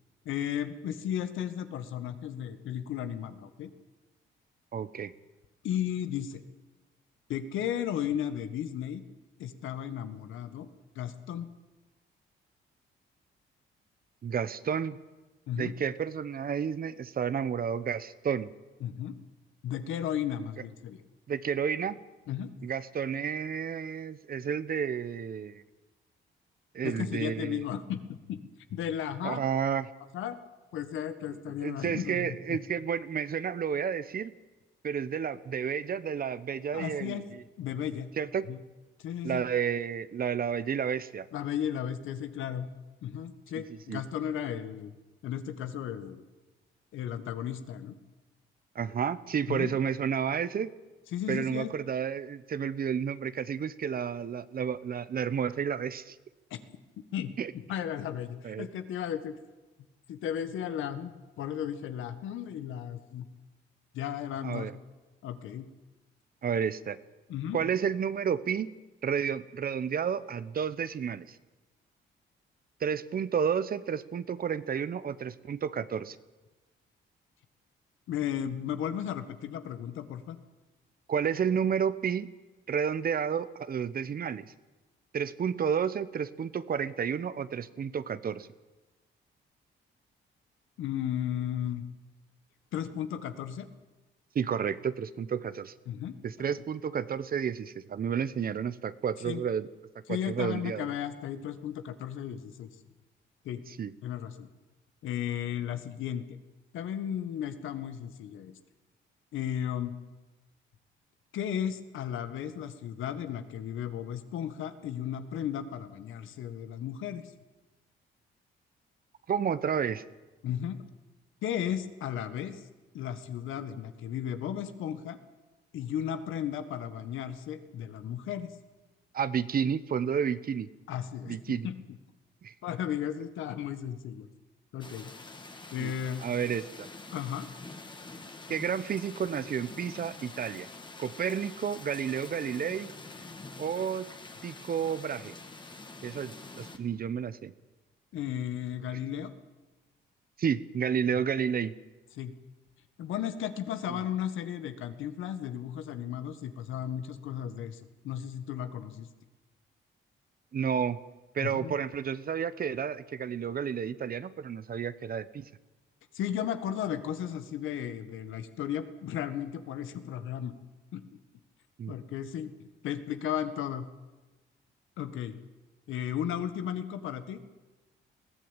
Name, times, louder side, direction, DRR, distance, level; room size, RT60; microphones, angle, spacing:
voice 1, 0.2-3.7 5.6-6.4 7.3-9.0 9.4-10.7 10.9-11.5 15.5-15.7 18.8-19.2 19.6-21.0 22.3-22.5 26.8-28.4 28.7-29.4 30.1-30.3 30.7-32.6 36.7-37.3 37.6-38.1 38.5-38.6 39.0-39.4 41.3-42.7 43.0-44.9 45.2-46.2 46.9-48.0 49.5-49.7 51.1-51.7 56.5-56.6 57.1-59.3 60.1-63.3 63.9-64.7 65.2-65.7 67.3-67.6 78.1-80.4 90.8-91.9 92.7-93.7 95.9-96.1 99.2-99.4 100.1-102.7 103.4-103.6 104.0-104.5 105.0-106.4 106.7-108.5 109.3-109.9 111.3-117.3 120.4-120.8 121.4-122.6 122.9-125.2 125.7-128.5 130.9-131.7 132.6-134.3 134.7-135.1 135.7-136.2 137.1-137.5 148.1-149.3 152.2-152.3 153.0-159.1 161.4-161.8 166.1-170.5 170.9-171.0 171.9-173.9 175.0-175.4 175.9-177.4, left 10 dB, 85° left, 10 dB, 1.7 m, -35 dB
voice 2, 4.7-5.1 14.2-15.0 15.6-18.5 21.3-22.0 22.6-25.6 26.7-27.6 29.2-29.9 31.6-34.3 34.8-37.4 38.2-38.5 39.2-41.3 43.5-43.6 43.9-44.0 48.7-50.7 51.3-56.2 57.4-57.5 58.4-58.7 64.4-64.7 66.4-67.0 67.5-68.7 69.0-71.4 72.8-76.2 81.1-82.3 82.7-84.4 85.1-88.5 94.3-95.7 96.2-99.7 100.1-100.9 103.7-103.9 119.3-120.0 129.1-130.7 131.3-131.7 132.4-132.5 135.8-135.9 136.2-136.9 138.5-140.7 141.0-142.9 143.6-144.1 144.4-145.3 146.0-147.5 150.4-151.7 153.9-154.0 160.5-161.0 161.3-165.5 171.8-171.9, right 7 dB, 50° right, 16 dB, 1.0 m, -31 dB
thunder storm mild raining, 134.8-146.8, left 3 dB, 25° left, 2.3 m, -46 dB
21.0 x 15.5 x 9.1 m, 1.2 s
cardioid pair, 90°, 20 cm